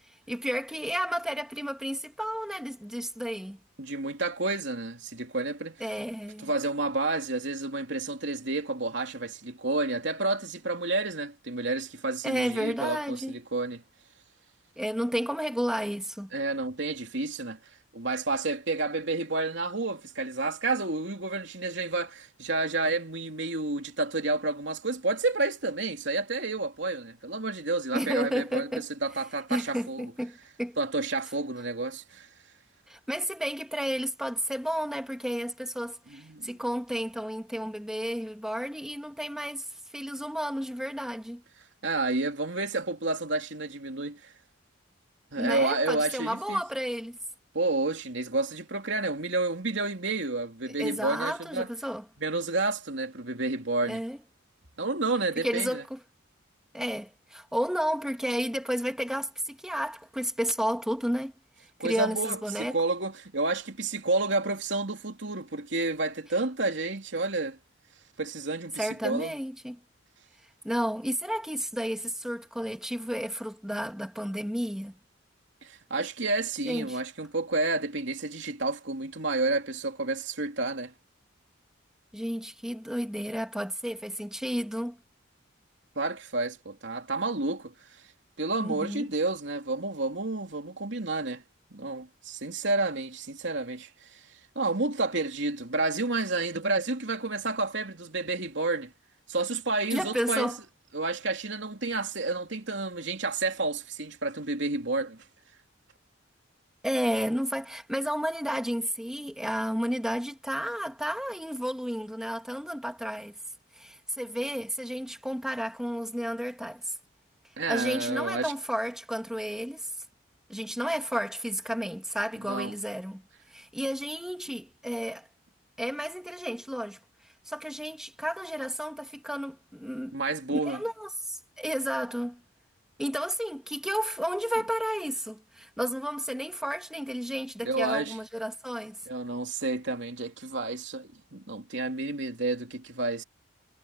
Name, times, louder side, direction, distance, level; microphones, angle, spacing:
voice 1, 0.3-3.6 5.8-6.5 12.2-13.4 14.8-16.3 27.9-28.8 29.5-30.8 32.9-39.7 39.9-41.4 45.4-47.2 50.8-52.0 53.8-54.2 55.4-56.0 56.7-61.3 61.8-62.8 68.8-69.8 70.6-74.9 76.6-77.0 82.1-85.0 88.6-89.1 99.9-100.6 106.8-113.3 113.7-116.9 117.6-119.9 120.5-123.2 123.5-125.3 125.8-127.0 127.5-130.1 130.5-132.4 133.0-139.0, equal, 5° right, 2.6 m, -32 dB
voice 2, 3.8-5.8 6.4-13.8 16.3-17.6 17.9-30.1 30.8-32.3 36.1-36.5 41.8-44.3 45.3-46.6 47.5-51.7 52.2-54.0 54.8-55.8 61.8-67.6 68.2-69.3 75.6-80.9 85.9-87.7 88.4-91.4 91.7-94.2 94.5-98.9 99.3-100.5 100.9-105.2 117.6-118.5 122.5-122.7 130.1-130.8 137.6-138.2 139.1-143.2, right 3 dB, 65° right, 3.1 m, -30 dB
head